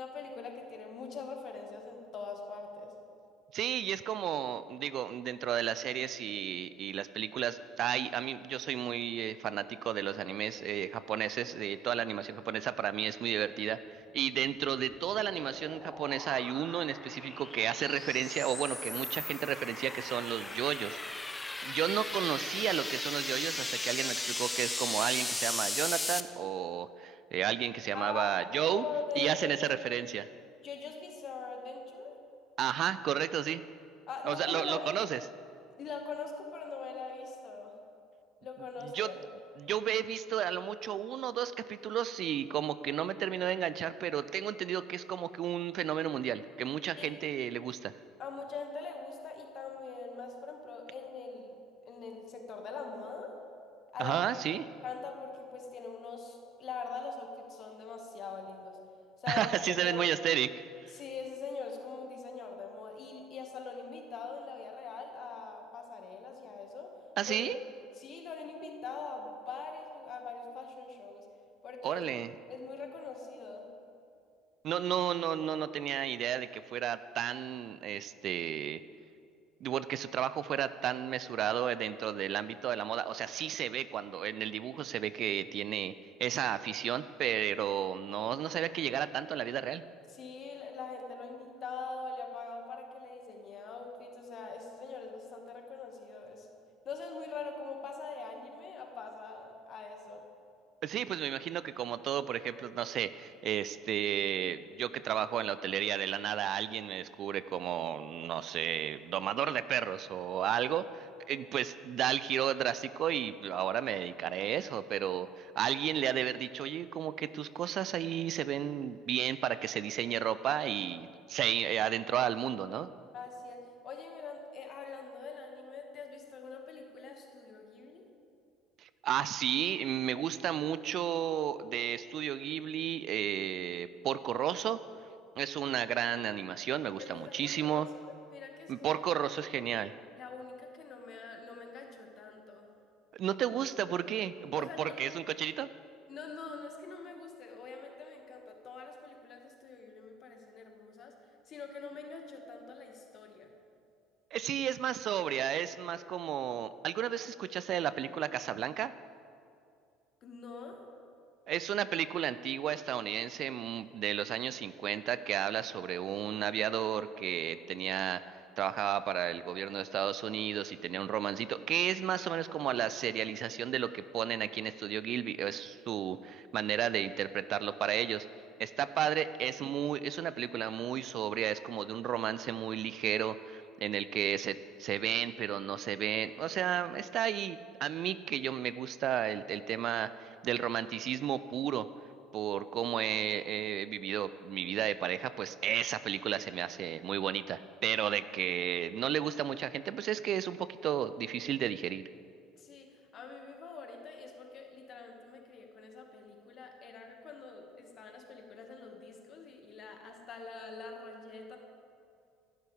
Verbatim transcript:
Una película que tiene muchas referencias en todas partes. Sí, y es como, digo, dentro de las series y, y las películas, hay, a mí yo soy muy eh, fanático de los animes eh, japoneses, de toda la animación japonesa para mí es muy divertida, y dentro de toda la animación japonesa hay uno en específico que hace referencia, o bueno, que mucha gente referencia, que son los yoyos. Yo no conocía lo que son los yoyos hasta que alguien me explicó que es como alguien que se llama Jonathan o eh, alguien que se llamaba Joe, y hacen esa referencia. Ajá, correcto, sí. Ah, o sea, ¿lo, lo conoces? Lo conozco, pero no me lo he visto. Lo conozco. Yo, yo he visto a lo mucho uno o dos capítulos y como que no me terminó de enganchar, pero tengo entendido que es como que un fenómeno mundial, que mucha gente le gusta. A mucha gente le gusta, y también más, por ejemplo, en el, en el sector de la moda. Ajá, sí. Me encanta porque pues tiene unos, la verdad los outfits son demasiado lindos. O sea, sí se ven muy aesthetic. Sí, ese señor es como hasta lo han invitado en la vida real a pasarelas y a eso. ¿Ah, sí? Sí, lo han invitado a varios, a varios fashion shows. Porque ¡órale! Es muy reconocido. No, no, no, no, no tenía idea de que fuera tan, este, que su trabajo fuera tan mesurado dentro del ámbito de la moda. O sea, sí se ve cuando, en el dibujo se ve que tiene esa afición, pero no, no sabía que llegara tanto en la vida real. Sí. Entonces es muy raro cómo pasa de anime a pasa a eso. Sí, pues me imagino que como todo, por ejemplo, no sé, este, yo que trabajo en la hotelería, de la nada alguien me descubre como, no sé, domador de perros o algo, pues da el giro drástico y ahora me dedicaré a eso, pero alguien le ha de haber dicho, oye, como que tus cosas ahí se ven bien para que se diseñe ropa y se adentró al mundo, ¿no? Ah, sí, me gusta mucho de Estudio Ghibli, eh, Porco Rosso, es una gran animación, me gusta muchísimo. Mira que sí, Porco Rosso es genial. La única que no me, ha, no me enganchó tanto. ¿No te gusta? ¿Por qué? ¿Por, o sea, ¿Porque es un cocherito? No, no, no es que no me guste, obviamente me encanta, todas las películas de Estudio Ghibli me parecen hermosas, sino que no me enganchó tanto la historia. Sí, es más sobria, es más como... ¿Alguna vez escuchaste de la película Casablanca? No. Es una película antigua estadounidense de los años cincuenta que habla sobre un aviador que tenía... trabajaba para el gobierno de Estados Unidos y tenía un romancito, que es más o menos como la serialización de lo que ponen aquí en Estudio Ghibli, es su manera de interpretarlo para ellos. Está padre, es muy, es una película muy sobria, es como de un romance muy ligero, en el que se, se ven pero no se ven, o sea, está ahí. A mí que yo me gusta el, el tema del romanticismo puro, por cómo he, he vivido mi vida de pareja, pues esa película se me hace muy bonita, pero de que no le gusta a mucha gente, pues es que es un poquito difícil de digerir. Sí, a mí mi favorita, y es porque literalmente me crié con esa película, era cuando estaban las películas en los discos y, y la, hasta la, la rayeta.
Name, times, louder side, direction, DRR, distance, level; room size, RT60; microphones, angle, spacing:
voice 1, 0.0-2.9 27.9-28.3 28.6-29.7 30.6-32.2 34.1-34.9 35.8-37.7 38.4-39.2 46.9-47.1 48.2-51.5 51.9-53.4 53.9-54.2 54.5-58.8 59.2-60.1 60.9-67.0 67.3-67.4 68.0-71.3 71.6-72.0 72.5-73.7 90.1-96.5 96.9-100.2 123.1-128.1 137.0-137.8 138.3-139.1 140.2-142.7 144.6-145.0 146.1-151.1 151.5-153.5 160.2-160.8 202.6-202.9 203.1-211.6, left 4 dB, 45° left, 3 dB, 1.9 m, -43 dB
voice 2, 3.5-21.2 21.6-28.8 29.2-30.3 32.6-33.6 34.2-35.2 38.9-39.1 39.6-47.9 54.0-54.6 59.3-60.5 67.2-67.6 71.8-72.3 74.6-78.8 79.6-85.9 86.2-89.8 100.8-122.9 128.8-134.8 135.4-137.9 138.7-139.9 143.1-145.7 154.3-158.9 161.5-168.2 168.6-178.2 178.6-191.9 192.3-202.0, right 10 dB, 50° right, 15 dB, 0.4 m, -33 dB
sound 1, 14.5-26.2, left 2 dB, 15° left, 0.7 m, -37 dB
16.0 x 11.5 x 3.5 m, 2.4 s
figure-of-eight pair, 60°, 0 cm